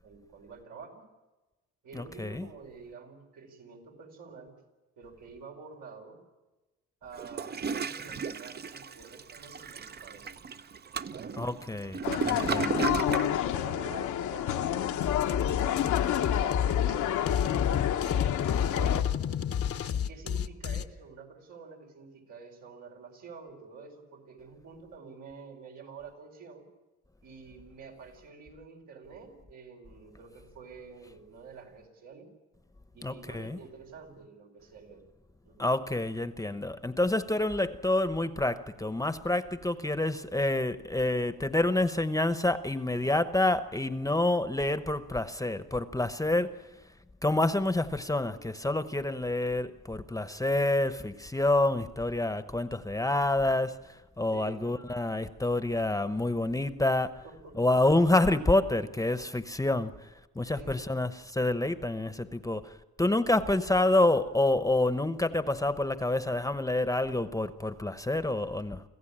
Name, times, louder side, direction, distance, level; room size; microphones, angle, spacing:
voice 1, 0.0-1.0 1.8-4.5 5.0-6.2 7.0-10.3 11.1-11.4 12.7-15.8 16.1-17.5 18.2-18.9 19.9-26.7 27.2-32.3 32.9-35.0 35.4-35.7 54.3-55.0 57.2-57.6 60.5-61.0, right 5 dB, 85° right, 5.0 m, -48 dB
voice 2, 1.9-2.5 11.4-12.0 12.3-12.9 33.0-33.6 35.6-46.6 47.2-53.7 54.2-57.2 57.6-59.9 60.4-61.1 61.4-68.8, left 2 dB, 10° left, 0.9 m, -28 dB
Toilet flush, 7.1-13.3, right 6 dB, 35° right, 0.6 m, -34 dB
sound 1, 12.0-19.0, left 11 dB, 75° left, 1.0 m, -29 dB
sound 2, 15.0-20.9, left 8 dB, 50° left, 0.9 m, -30 dB
26.5 x 15.0 x 8.8 m
cardioid pair, 90°, 30 cm